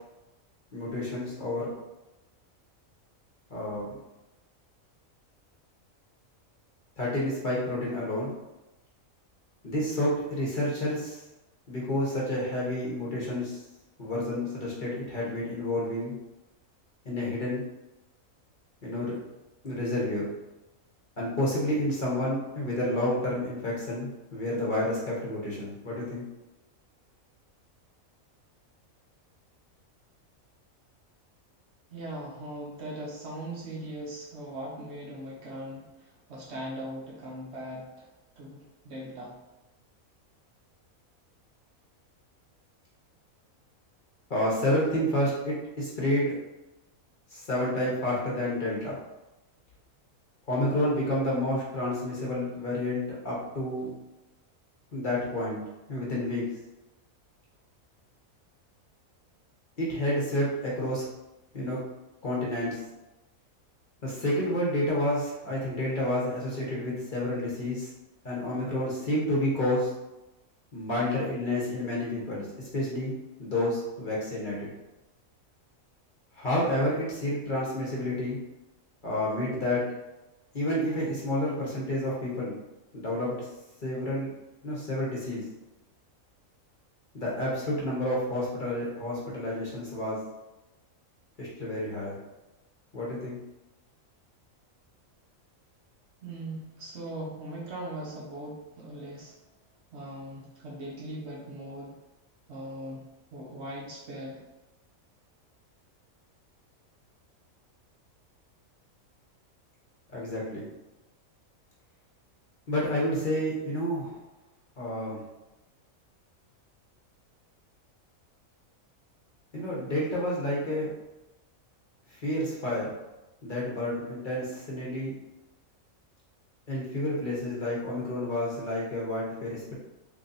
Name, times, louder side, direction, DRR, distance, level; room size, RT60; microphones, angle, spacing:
voice 1, 0.7-1.7 3.5-3.9 7.0-8.3 9.6-11.2 11.7-13.6 14.0-16.1 17.0-17.6 18.8-19.2 19.6-20.2 21.2-26.2 44.3-46.4 47.3-49.0 50.5-53.9 54.9-55.6 55.9-56.4 59.8-61.0 61.5-61.8 62.2-62.8 64.0-67.9 68.2-69.9 70.7-74.7 76.3-78.4 79.0-79.8 80.5-82.6 82.9-83.5 83.8-84.3 84.6-85.4 87.1-90.2 91.4-92.2 92.9-93.4 110.1-110.7 112.7-114.2 114.8-115.2 119.5-120.9 122.1-122.9 123.4-125.1 126.7-129.7, left 1 dB, 40° left, -5 dB, 0.9 m, -29 dB
voice 2, 31.9-38.1 38.4-39.4 96.2-99.4 99.9-101.9 102.5-103.0 103.3-104.4, right 1 dB, 60° right, -3 dB, 0.9 m, -40 dB
3.2 x 2.6 x 3.8 m, 1.0 s
omnidirectional pair, 1.4 m